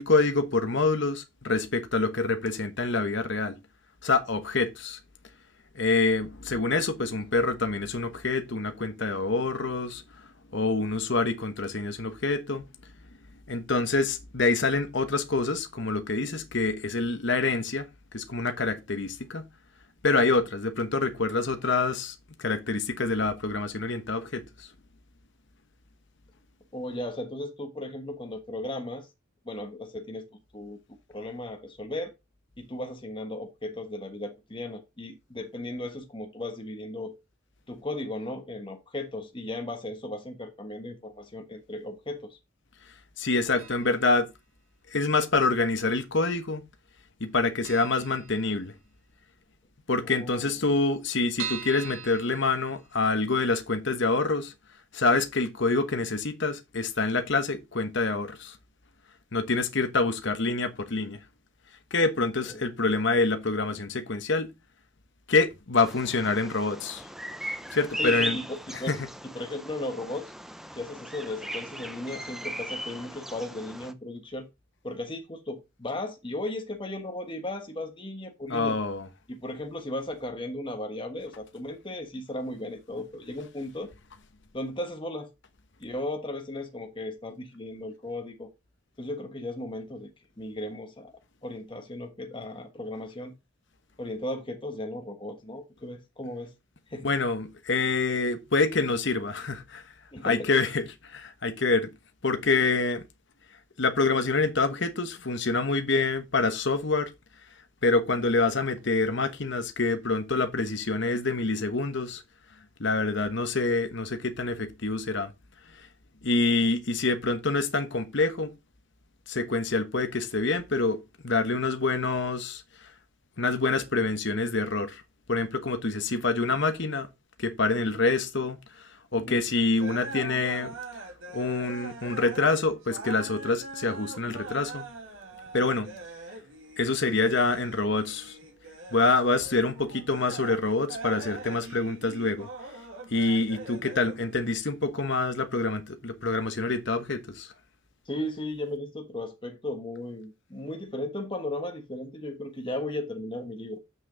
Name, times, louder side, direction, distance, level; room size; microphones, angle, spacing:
voice 1, 0.0-3.6 4.0-5.0 5.7-10.0 10.5-12.7 13.5-17.9 18.1-19.5 20.0-24.7 43.2-44.3 44.9-46.7 47.2-48.7 49.9-54.5 54.9-58.6 59.3-61.2 61.9-64.5 65.3-67.0 67.7-68.4 68.9-69.0 78.5-79.1 97.0-99.8 100.2-101.9 102.2-103.0 103.8-107.1 107.8-112.2 112.8-115.3 115.8-115.9 116.2-118.5 119.3-122.9 123.4-125.0 125.3-127.1 127.4-130.7 131.3-134.9 135.5-135.9 136.8-138.4 138.9-142.5 143.1-147.5, left 3 dB, 60° left, 1.1 m, -26 dB
voice 2, 26.7-29.1 29.4-30.2 30.5-30.8 31.1-32.1 32.6-37.1 37.7-42.4 50.0-50.5 62.4-62.6 68.0-68.9 69.2-70.3 70.7-74.5 74.8-78.8 79.3-83.9 84.5-85.3 85.8-88.5 89.0-90.1 90.4-91.1 91.4-93.3 94.0-96.5 96.9-97.1 100.1-100.5 129.1-129.5 148.0-153.8, left 1 dB, 25° left, 1.3 m, -36 dB
sound 1, 43.6-44.1 44.4-44.5 45.4-46.1 46.4-46.5 46.8-46.9 47.3-47.4 47.6-49.0 49.3-49.4 49.7-49.8 50.0-50.1 50.6-53.2 53.7-53.8 54.1-54.2, right 8 dB, 85° right, 2.0 m, -41 dB
Bird vocalization bird call bird song, 65.8-73.9, equal, ahead, 0.6 m, -37 dB
sound 2, 129.8-132.5 132.8-144.6, right 3 dB, 65° right, 2.6 m, -42 dB
7.6 x 6.2 x 3.8 m
head